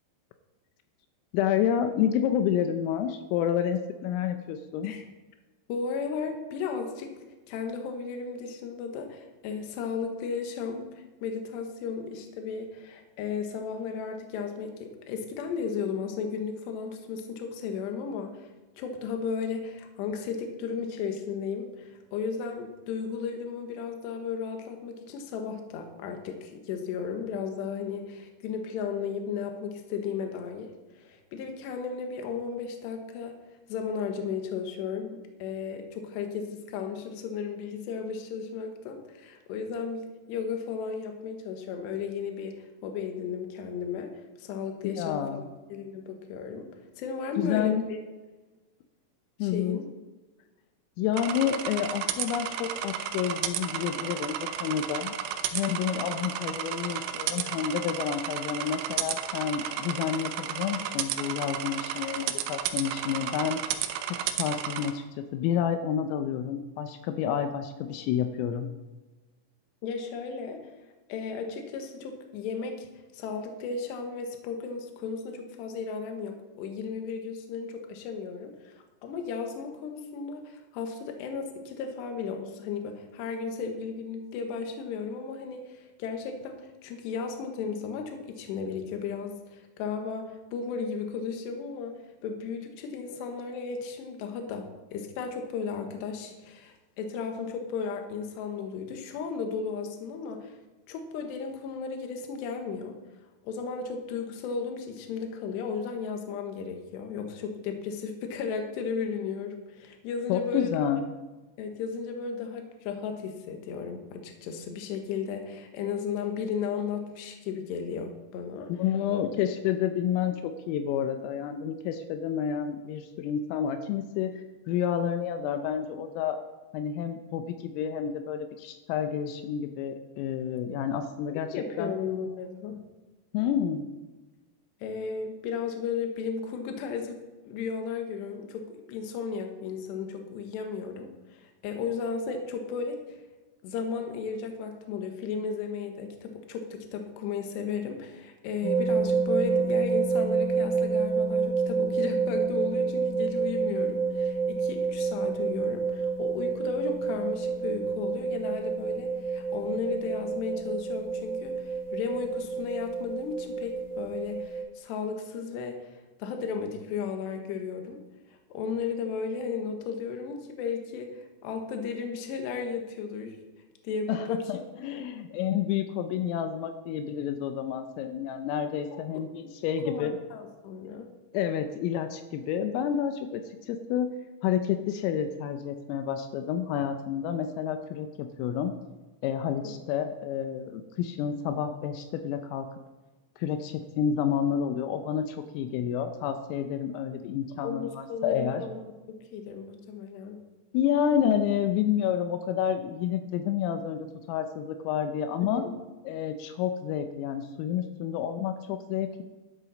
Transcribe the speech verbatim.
Derya, ne gibi hobilerin var? Bu aralar en sık neler yapıyorsun? Bu aralar birazcık kendi hobilerim dışında da e, sağlıklı yaşam, meditasyon, işte bir e, sabahları artık yazmayı... Eskiden de yazıyordum aslında, günlük falan tutmasını çok seviyorum ama çok daha böyle anksiyetik durum içerisindeyim. O yüzden duygularımı biraz daha böyle rahatlatmak için sabah da artık yazıyorum. Biraz daha hani günü planlayıp ne yapmak istediğime dair. Bir de bir kendimle bir on on beş dakika zaman harcamaya çalışıyorum. Ee, çok hareketsiz kalmışım sanırım bilgisayar başı çalışmaktan. O yüzden bir yoga falan yapmaya çalışıyorum. Öyle yeni bir hobi edindim kendime. Sağlıklı yaşam falan Ya, eline bakıyorum. Senin var mı böyle güzel. bir Hı hı. şeyin? Yani e, aslında ben çok açgözlüyüm diyebilirim bu konuda. Hem bunun avantajlarını yaşıyorum hem de dezavantajlarını. Mesela sen düzenli yapabiliyor musun bu yazma işini, meditasyon işini? Ben çok tutarsızım açıkçası. Bir ay ona dalıyorum. Başka bir ay başka bir şey yapıyorum. Ya şöyle, e, açıkçası çok yemek, sağlıklı yaşam ve spor konusu- konusunda çok fazla iradem yok. O yirmi bir gün sınırını çok aşamıyorum. Ama yazma konusunda haftada en az iki defa bile olsa, hani böyle her gün sevgili günlük diye başlamıyorum ama hani gerçekten, çünkü yazmadığım zaman çok içimde birikiyor. Biraz galiba boomer gibi konuşuyorum ama böyle büyüdükçe de insanlarla iletişim daha da, eskiden çok böyle arkadaş, etrafım çok böyle insan doluydu. Şu anda dolu aslında ama çok böyle derin konulara giresim gelmiyor. O zaman da çok duygusal olduğum için içimde kalıyor. O yüzden yazmam gerekiyor. Yoksa çok depresif bir karaktere bürünüyorum. Yazınca Çok böyle güzel. Evet, yazınca böyle daha rahat hissediyorum açıkçası. Bir şekilde en azından birini anlatmış gibi geliyor bana. Bunu keşfedebilmen çok iyi bu arada. Yani bunu keşfedemeyen bir sürü insan var. Kimisi rüyalarını yazar. Bence o da hani hem hobi gibi hem de böyle bir kişisel gelişim gibi e, yani aslında gerçekten. Yapıyorum bu arada. Hmm, Ee, biraz böyle bilim kurgu tarzı rüyalar görüyorum. Çok insomniyak bir insanım. Çok uyuyamıyorum. Ee, o yüzden aslında çok böyle zaman ayıracak vaktim oluyor. Film izlemeyi de, kitap, çok da kitap okumayı severim. Ee, birazcık böyle diğer insanlara kıyasla galiba daha çok kitap okuyacak vaktim oluyor. Çünkü gece uyumuyorum. iki üç saat uyuyorum. O uyku da böyle çok karmaşık bir uyku oluyor. Genelde böyle onları da yazmaya çalışıyorum. Çünkü REM uykusuna yatmadığım için pek böyle sağlıksız ve daha dramatik rüyalar görüyorum. Onları da böyle hani not alıyorum ki belki altta derin bir şeyler yatıyordur diye bir bakayım. en büyük hobin yazmak diyebiliriz o zaman senin. Yani neredeyse hem bir şey gibi. Okumaktan sonra. Evet, ilaç gibi. Ben daha çok açıkçası hareketli şeyleri tercih etmeye başladım hayatımda. Mesela kürek yapıyorum. E, Haliç'te e, kışın sabah beşte bile kalkıp kürek çektiğim zamanlar oluyor. O bana çok iyi geliyor. Tavsiye ederim öyle bir imkanın varsa Omuzların eğer. falan çok iyidir muhtemelen. Yani hani bilmiyorum o kadar yine dedim ya az önce tutarsızlık var diye Hı ama hı. e, çok zevkli yani suyun üstünde olmak çok zevkli.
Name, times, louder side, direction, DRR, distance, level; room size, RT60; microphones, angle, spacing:
voice 1, 1.3-4.9 44.8-45.5 47.4-47.8 49.4-49.8 51.0-55.2 55.5-63.6 64.1-68.7 110.3-111.1 118.7-124.3 124.7-126.4 126.7-131.9 133.3-133.9 174.1-180.2 181.3-183.4 183.7-184.1 184.4-188.7 189.2-192.7 193.4-198.6 200.7-205.7 206.0-209.2, left 9 dB, 85° left, 7 dB, 3.3 m, -29 dB
voice 2, 5.7-7.1 7.5-18.5 18.8-44.1 44.4-46.7 47.0-47.8 49.4-49.9 69.8-70.6 71.1-72.9 73.1-91.9 92.2-100.6 100.9-103.0 103.4-110.8 111.6-118.7 119.1-119.3 131.3-132.8 134.8-143.2 143.6-165.9 166.2-168.0 168.5-173.4 173.8-174.4 174.9-175.1 178.9-179.2 179.9-181.1 197.6-198.8 199.1-200.4 205.5-205.8, left 6 dB, 70° left, 4 dB, 3.1 m, -35 dB
sound 1, 51.1-64.9, right 10 dB, 80° right, 3.1 m, -33 dB
sound 2, 148.6-164.6, right 5 dB, 55° right, 3.7 m, -28 dB
12.5 x 11.0 x 4.1 m, 1.2 s
omnidirectional pair, 5.9 m